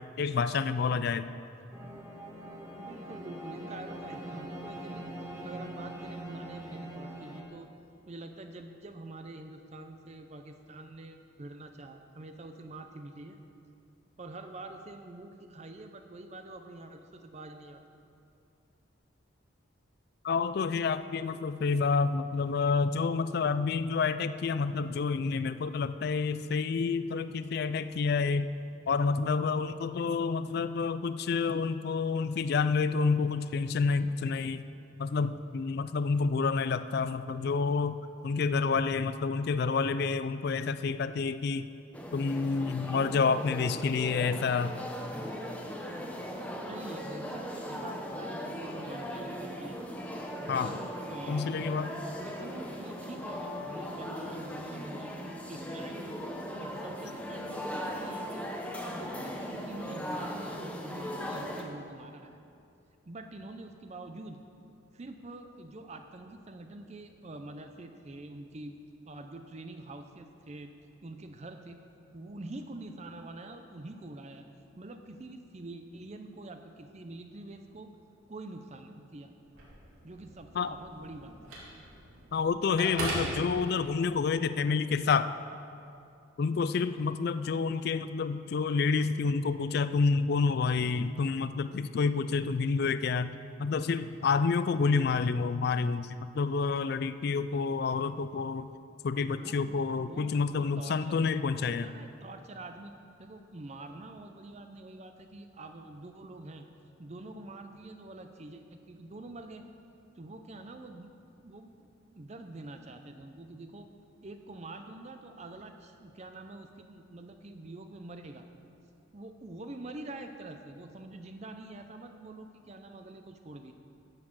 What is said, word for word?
एक भाषा में बोला जाए तो। बिल्कुल, बिल्कुल। इनका इस्तेमाल तो वैसे भी अगर हम बात करें पुराने अपने रिकॉर्ड की भी, तो मुझे लगता है जब जब हमारे हिंदुस्तान से पाकिस्तान ने भिड़ना चाहा, हमेशा उसे मात ही मिली है और हर बार उसे मुँह दिखाई है, बट वही बात है, वो अपनी आदतों से बाज नहीं आता। हाँ वो तो है आपकी मतलब सही बात मतलब अ, जो मतलब अभी जो अटैक किया मतलब जो इनने मेरे को तो लगता है सही तरीके से अटैक किया है। और मतलब उनको तो मतलब कुछ उनको उनकी जान गई तो उनको कुछ टेंशन नहीं कुछ नहीं। मतलब मतलब उनको बुरा नहीं लगता मतलब जो उनके घर वाले मतलब उनके घर वाले भी उनको ऐसा सिखाते हैं कि तुम मर जाओ अपने देश के लिए ऐसा। बिल्कुल, बिल्कुल। हाँ कौन सी लगी बात। वैसे वो मतलब ठीक है, हिंदुस्तान में जो हमारे हैं पीसफुल हैं, बट सबसे बड़ी बात ये है कि उनकी मजबूरी थी कि हमें पाकिस्तान से मुल्क बनाना है। बट इन्होंने उसके बावजूद सिर्फ जो आतंकी संगठन के अ, मदरसे थे, उनकी अ, जो ट्रेनिंग हाउसेस थे, उनके घर थे, वो उन्हीं को निशाना बनाया और उन्हीं को उड़ाया। मतलब किसी भी सिविलियन को या फिर किसी मिलिट्री बेस को कोई नुकसान नहीं किया, जो कि सबसे बहुत हाँ बड़ी बात थी। हाँ वो तो है मतलब जो उधर घूमने को गए थे फैमिली के साथ उनको सिर्फ मतलब जो उनके मतलब जो लेडीज थी उनको पूछा तुम कौन हो भाई। तुम मतलब किसको ही पूछे तुम हिंदू है क्या। मतलब सिर्फ आदमियों को गोली मार ली वो मारी उनसे मतलब अ, लड़कियों को औरतों को छोटी बच्चियों को कुछ मतलब देखो नुकसान तो टॉर्चर, नहीं पहुंचाया। वही है टॉर्चर आदमी। देखो मारना बहुत बड़ी बात नहीं, वही बात है कि आप दो लोग हैं, दोनों को मार दिए तो अलग चीज़ है, क्योंकि दोनों मर गए। तो वो क्या है ना, वो वो दर्द देना चाहते थे उनको कि देखो, एक को मार दूंगा तो अगला छ- क्या नाम है उसके, मतलब कि वियोग में मरेगा। वो वो भी मर ही रहा है एक तरह से, वो समझो जिंदा नहीं है, ऐसा मत बोलो कि क्या नाम अगले को छोड़ दिया।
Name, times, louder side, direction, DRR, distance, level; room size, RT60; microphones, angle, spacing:
voice 1, 0.2-1.3 20.2-28.5 28.9-34.7 35.0-38.0 38.2-41.7 42.1-44.8 50.5-50.7 51.3-51.9 80.6-80.7 82.3-85.3 86.4-98.7 99.0-101.9, left 4 dB, 50° left, 13 dB, 0.3 m, -29 dB
sound 1, 1.7-7.4, right 1 dB, 15° right, 1.1 m, -42 dB
voice 2, 2.8-5.1 5.4-7.7 8.1-13.4 14.2-17.8 46.6-49.8 50.5-51.6 52.0-55.1 55.5-56.2 56.5-58.5 58.8-62.4 63.1-64.4 64.9-68.8 69.1-70.7 71.0-71.8 72.1-74.5 74.7-77.9 78.3-79.3 80.0-81.4 99.3-101.4 101.7-106.7 107.0-109.7 110.1-111.9 112.1-113.9 114.2-118.5 119.1-123.7, right 2 dB, 30° right, 6 dB, 0.5 m, -46 dB
sound 2, 41.9-61.6, equal, 5° left, 0.8 m, -38 dB
Telephone, 79.4-84.2, right 1 dB, 80° right, 3.2 m, -40 dB
10.5 x 7.4 x 7.4 m, 2.6 s
head